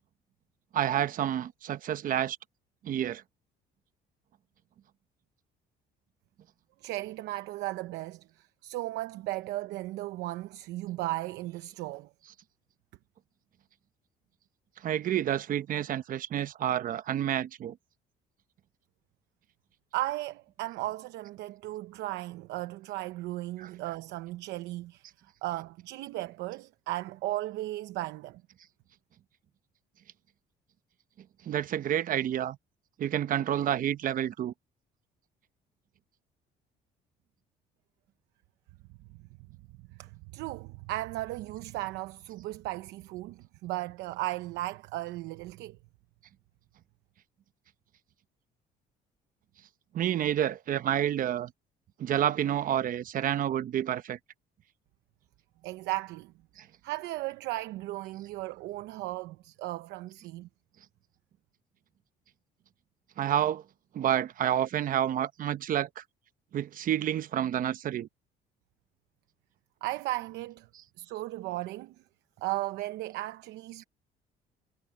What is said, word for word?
I had some success last year. Cherry tomatoes are the best, so much better than the ones you buy in the store. I agree, the sweetness and freshness are uh, unmatched. I am also tempted to trying uh, to try growing uh, some chili uh, chili peppers. I'm always buying them. That's a great idea. You can control the heat level too. True, I am not a huge fan of super spicy food, but uh, I like a little kick. Me neither. A mild uh, jalapeno or a serrano would be perfect. Exactly. Have you ever tried growing your own herbs uh, from seed? I have, but I often have mu- much luck with seedlings from the nursery. I find it so rewarding uh, when they actually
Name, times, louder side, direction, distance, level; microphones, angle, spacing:
voice 1, 0.7-2.4 2.8-3.2 14.8-17.8 23.6-23.9 31.4-32.6 33.0-34.5 49.9-51.5 52.0-54.2 63.2-63.6 63.9-66.0 66.5-68.1, right 10 dB, 55° right, 1.0 m, -29 dB
voice 2, 6.8-12.1 19.9-25.0 25.4-28.4 40.0-45.8 55.6-56.3 56.8-60.5 69.8-70.7 71.0-71.9 72.4-73.8, right 17 dB, 90° right, 0.9 m, -36 dB
cardioid pair, 110°, 17 cm